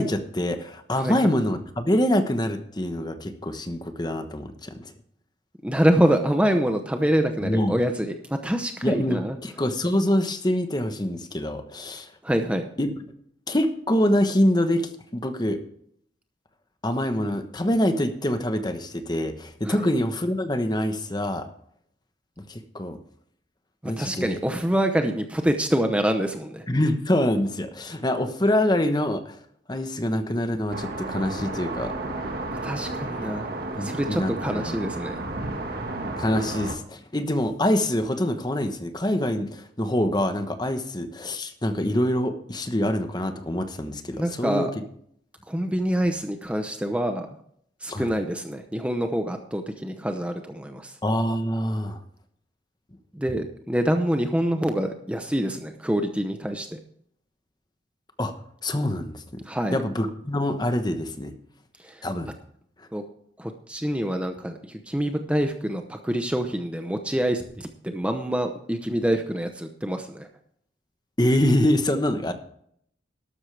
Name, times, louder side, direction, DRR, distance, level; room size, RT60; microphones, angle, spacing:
voice 1, 0.0-4.9 7.4-7.7 8.8-12.1 12.8-12.9 13.5-15.6 16.8-21.5 22.5-23.0 23.8-24.4 26.7-29.4 29.7-31.9 33.8-34.8 36.2-44.7 47.9-48.1 51.0-52.0 58.2-58.3 58.6-59.4 59.7-61.3 62.0-62.3 62.8-62.9 71.2-72.3, left 1 dB, 20° left, 8 dB, 1.1 m, -25 dB
voice 2, 5.6-9.4 12.2-12.6 19.6-19.9 23.8-26.7 32.5-33.5 33.8-35.2 44.2-44.7 45.5-47.3 47.8-51.0 53.1-56.8 59.5-59.8 61.8-62.1 62.9-63.0 63.4-70.3, right 1 dB, 5° right, 6 dB, 0.8 m, -26 dB
sound 1, 30.7-36.7, right 2 dB, 55° right, 1.7 m, -32 dB
12.5 x 12.5 x 3.4 m, 0.66 s
head